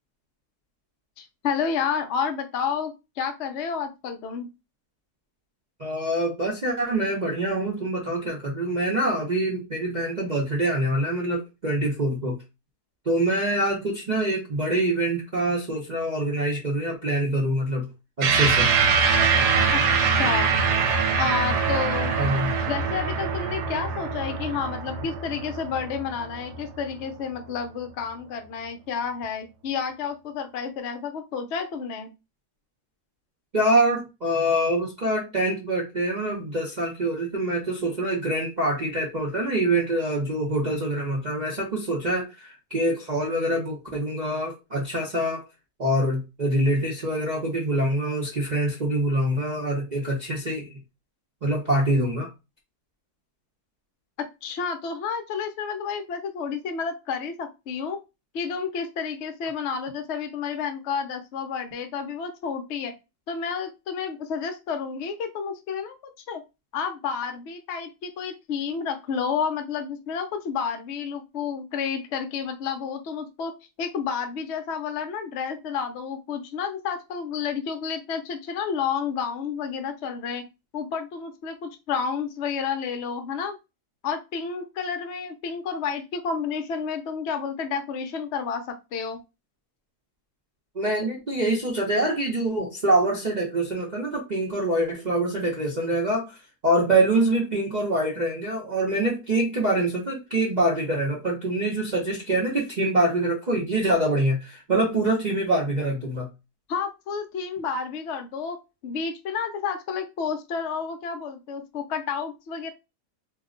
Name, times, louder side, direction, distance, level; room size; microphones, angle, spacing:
voice 1, 1.2-4.5 19.7-20.6 21.2-22.1 22.7-32.1 54.4-58.0 58.3-62.9 63.3-65.9 66.3-66.4 66.7-73.5 73.8-80.4 80.7-83.6 84.0-89.2 106.7-108.6 108.8-112.7, left 6 dB, 60° left, 0.7 m, -30 dB
voice 2, 5.8-12.4 13.0-17.9 18.2-18.7 22.2-22.5 33.5-45.4 45.8-50.7 51.4-52.3 90.7-96.4 96.6-106.3, right 1 dB, 40° right, 0.6 m, -25 dB
sound 1, 18.2-26.9, right 5 dB, 80° right, 1.2 m, -23 dB
2.7 x 2.2 x 3.7 m
omnidirectional pair, 1.7 m